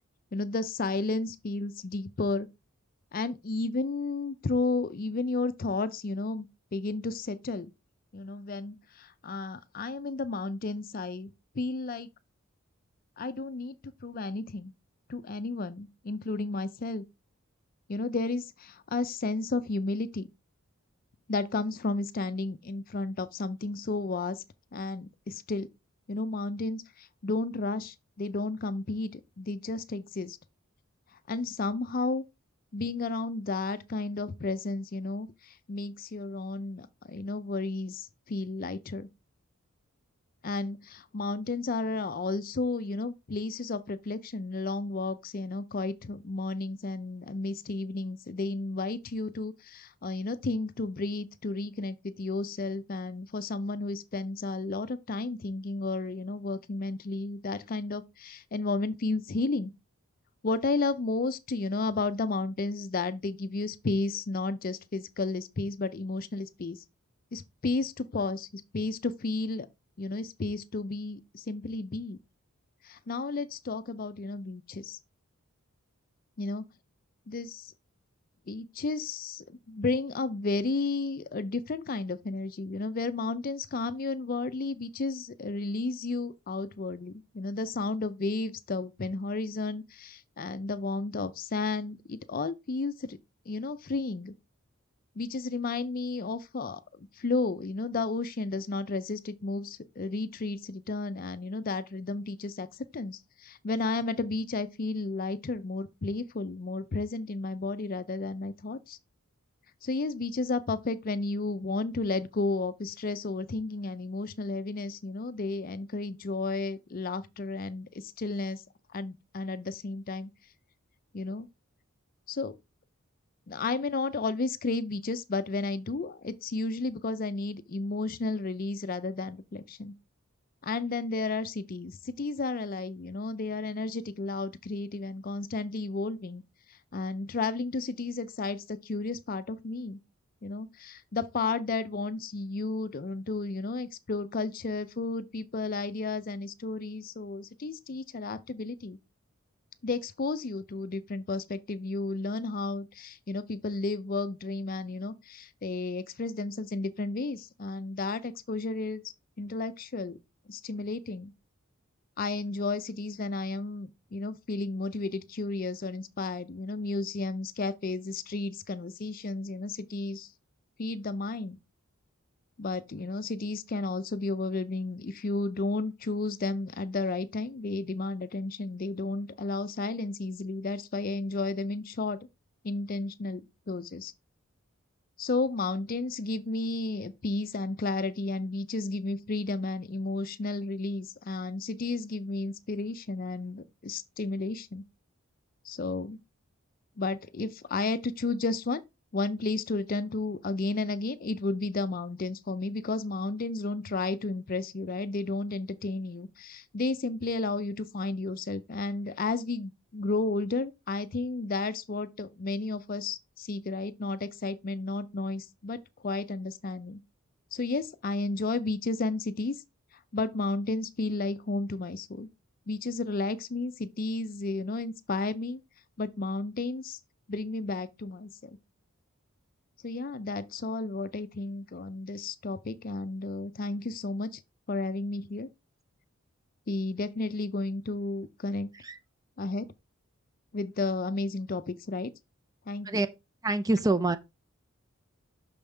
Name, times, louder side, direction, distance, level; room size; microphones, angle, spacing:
voice 1, 0.3-2.5 3.1-6.5 6.7-7.7 8.1-12.1 13.2-13.7 14.0-14.7 15.1-17.0 17.9-20.3 21.3-24.4 24.7-25.7 26.1-30.4 31.3-32.2 32.7-39.1 40.4-59.7 60.4-66.8 67.3-69.7 70.0-72.2 72.8-75.0 76.4-76.6 77.3-77.7 78.5-93.2 93.5-94.3 95.2-96.8 97.2-109.0 109.8-118.6 118.9-120.3 121.1-121.5 122.3-122.5 123.5-129.9 130.6-136.4 136.9-140.0 140.4-149.0 149.8-159.0 159.4-160.2 160.5-161.3 162.2-170.3 170.8-171.6 172.6-182.2 182.6-184.1 185.2-194.8 195.6-196.2 197.0-198.8 199.1-215.8 216.0-217.0 217.5-219.6 220.1-222.3 222.7-225.6 226.0-227.0 227.3-228.3 229.8-234.4 234.7-235.5 236.7-238.7 239.4-239.7 240.5-242.1 242.7-242.9, left 3 dB, 40° left, 0.5 m, -32 dB
voice 2, 243.4-244.2, right 2 dB, 15° right, 0.4 m, -26 dB
6.2 x 5.2 x 3.3 m
head